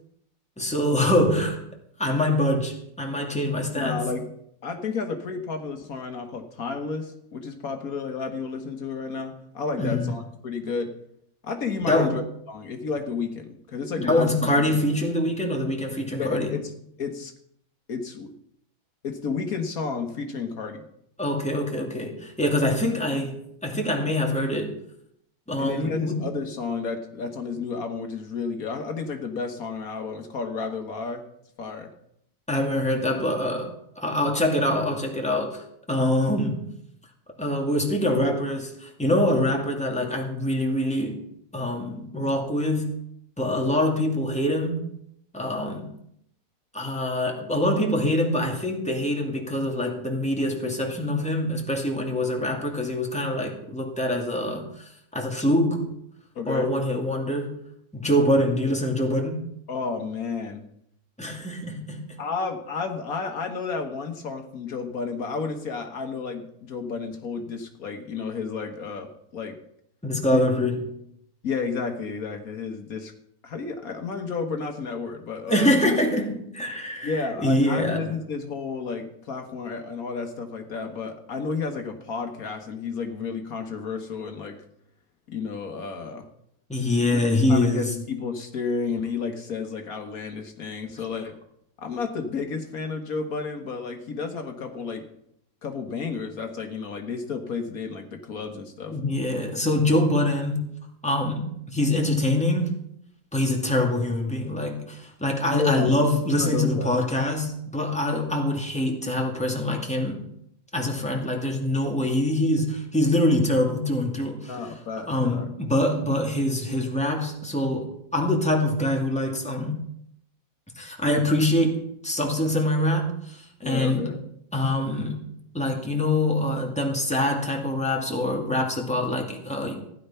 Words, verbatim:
So I might budge. I might change my Nah, stance. like I think has a pretty popular song right now called "Timeless," which is popular. Like a lot of people listen to it right now. I like that song. Mm. It's pretty good. I think you might enjoy the That song if you like The Weeknd because it's like that more. one's Cardi featuring The Weeknd or The Weeknd featuring Yeah, Cardi? it's it's it's it's The Weeknd song featuring Cardi, Okay, okay, okay. Yeah, because I think I I think I may have heard it. and then he has this Um, other song that that's on his new album, which is really good. I, I think it's like the best song on the album. It's called "Rather Lie." It's fire. I haven't heard that, but uh, I- I'll check it out. I'll check it out. Um, uh, we're speaking of rappers. You know, a rapper that like I really, really um rock with, but a lot of people hate him. Um, uh, a lot of people hate him, but I think they hate him because of like the media's perception of him, especially when he was a rapper, because he was kind of like looked at as a as a fluke or a Okay. one hit wonder. Joe Budden. Do you listen to Joe Budden? Oh man. I've, I've, I I know that one song from Joe Budden, but I wouldn't say I, I know like Joe Budden's whole disc, like you know his like uh like his, Discography. yeah, exactly, exactly his disc. How do you? I, I'm not even sure pronouncing that word, but uh yeah, like I haven't Yeah. listened to this whole like platform and all that stuff like that, but I know he has like a podcast and he's like really controversial and like you know uh you Yeah, know, he kind of gets is. people staring and he like says like outlandish things. So like I'm not the biggest fan of Joe Budden, but like he does have a couple like couple bangers that's like, you know, like they still play today in like the clubs and stuff. Yeah. So Joe Budden, um, he's entertaining, but he's a terrible human being. Like, like I, I Yeah, love I listening to the noticed that. podcast, but I, I would hate to have a person like him as a friend. Like, there's no way he, he's he's literally terrible through and through. Nah, facts, Um, facts. but but his his raps. So I'm the type of guy who likes um I appreciate substance in my rap, Okay, okay. and um like you know uh them sad type of raps or raps about like uh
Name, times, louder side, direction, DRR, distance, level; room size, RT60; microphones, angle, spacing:
voice 1, 0.6-1.6 2.0-4.1 9.8-10.1 11.9-12.2 14.0-16.6 21.2-24.7 25.5-26.3 32.5-36.7 37.4-41.3 41.5-43.0 43.4-44.9 45.3-45.9 46.7-55.9 56.5-57.6 57.9-59.4 61.2-62.2 70.0-71.0 75.5-78.1 86.7-88.1 98.9-100.7 101.0-102.8 103.3-110.2 110.7-114.6 115.1-119.8 120.8-124.1 124.5-125.2 125.5-129.7, left 1 dB, 5° left, 0 dB, 2.3 m, -24 dB
voice 2, 3.8-4.2 4.6-10.9 11.4-14.5 16.2-16.7 17.0-17.3 17.9-18.3 19.0-20.8 25.6-31.2 31.6-31.9 56.4-56.7 59.7-60.7 62.2-69.6 70.2-70.4 71.4-73.1 73.4-75.7 77.0-84.6 85.3-86.3 87.5-91.3 91.8-95.1 95.6-99.0 105.5-106.1 106.4-107.0 114.5-115.5 123.6-124.2, left 5 dB, 70° left, 5 dB, 1.8 m, -31 dB
15.5 x 10.5 x 5.6 m, 0.72 s
omnidirectional pair, 1.6 m